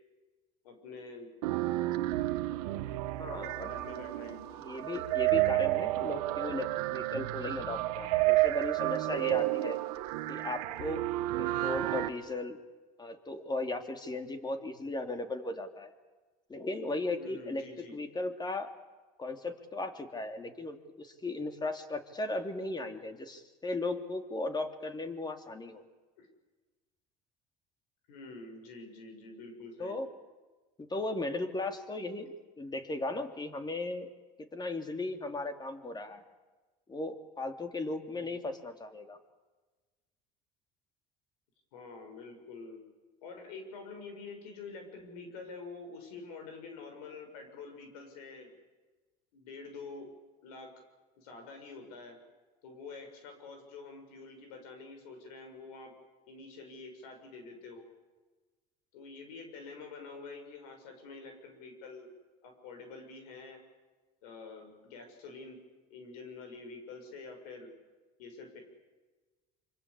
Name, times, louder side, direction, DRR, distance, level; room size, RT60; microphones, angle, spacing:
voice 1, 0.6-1.3 3.6-4.4 17.1-18.0 26.2-26.3 28.1-30.0 38.1-38.4 41.7-42.8 43.2-48.5 49.3-50.1 50.4-50.7 51.2-52.2 52.6-55.9 56.3-57.8 58.9-62.1 62.4-63.6 64.2-65.6 65.9-67.7 68.2-68.6, left 4 dB, 90° left, 5 dB, 7.0 m, -47 dB
sound 1, 1.4-12.1, right 18 dB, 90° right, 1.5 m, -31 dB
voice 2, 3.2-3.7 4.6-9.8 10.3-11.1 11.4-12.6 13.0-15.9 16.5-17.6 17.9-18.7 19.2-25.8 29.8-30.1 30.8-34.1 34.4-36.2 36.9-39.2, left 2 dB, 20° left, 6 dB, 3.4 m, -36 dB
26.0 x 26.0 x 8.6 m, 1.3 s
supercardioid pair, 90°, 19 cm